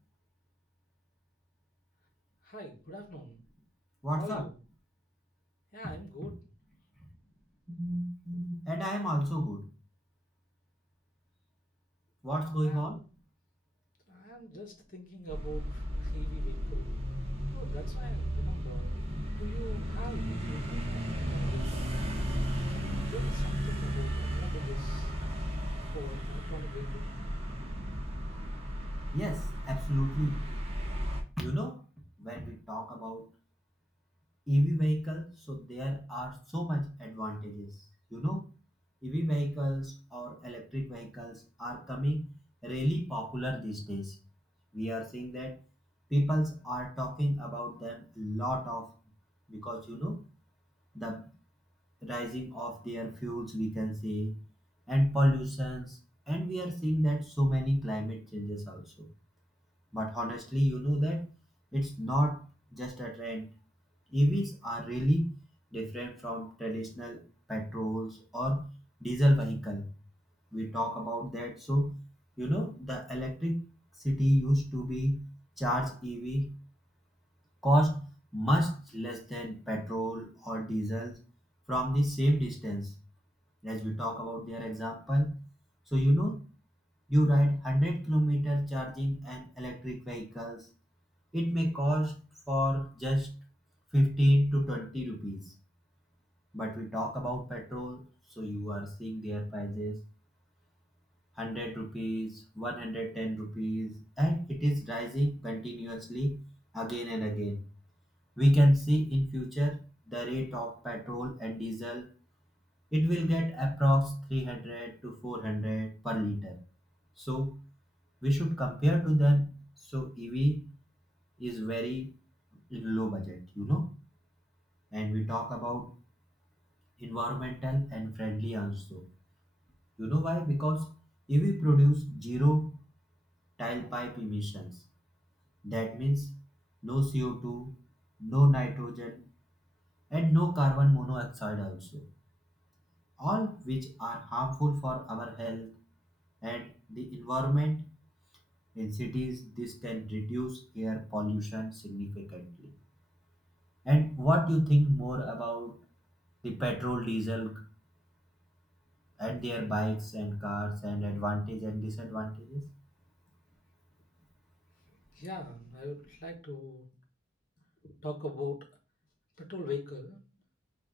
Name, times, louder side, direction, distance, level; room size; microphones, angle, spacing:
voice 1, 2.4-3.4 4.1-4.6 5.7-6.4 12.6-12.9 14.1-16.9 17.5-19.0 19.4-21.9 22.7-25.1 25.9-27.0 165.1-166.9 168.0-168.7 169.4-170.2, left 1 dB, 45° left, 1.0 m, -43 dB
voice 2, 4.0-4.4 7.7-9.6 12.2-13.0 29.1-30.4 31.4-31.8 32.2-33.3 34.5-37.7 38.1-38.4 39.0-42.3 42.6-44.1 44.7-45.5 46.1-48.9 49.5-50.2 50.9-51.3 52.0-54.4 54.9-56.0 56.3-59.1 59.9-61.2 61.7-62.5 62.7-63.5 64.1-65.3 65.7-67.2 67.5-68.7 69.0-69.9 70.5-71.9 72.4-73.6 74.0-75.2 75.6-76.5 77.6-78.1 78.3-81.2 81.7-82.9 83.6-85.3 85.9-86.4 87.1-90.7 91.3-92.2 92.5-93.3 93.9-95.5 96.5-98.0 98.4-99.9 101.4-106.4 106.7-107.6 108.4-109.8 110.1-112.1 112.9-116.6 117.2-117.5 118.2-120.7 121.4-122.1 122.7-123.9 124.9-125.9 127.0-129.0 130.0-130.9 131.3-132.8 133.6-134.7 135.6-136.3 136.8-137.7 138.2-139.2 140.1-142.0 143.2-145.7 146.4-147.9 148.7-152.7 153.8-155.8 156.4-157.6 159.2-162.7, equal, ahead, 0.9 m, -30 dB
sound 1, 15.3-31.2, equal, 35° right, 0.8 m, -34 dB
5.2 x 2.6 x 3.6 m
head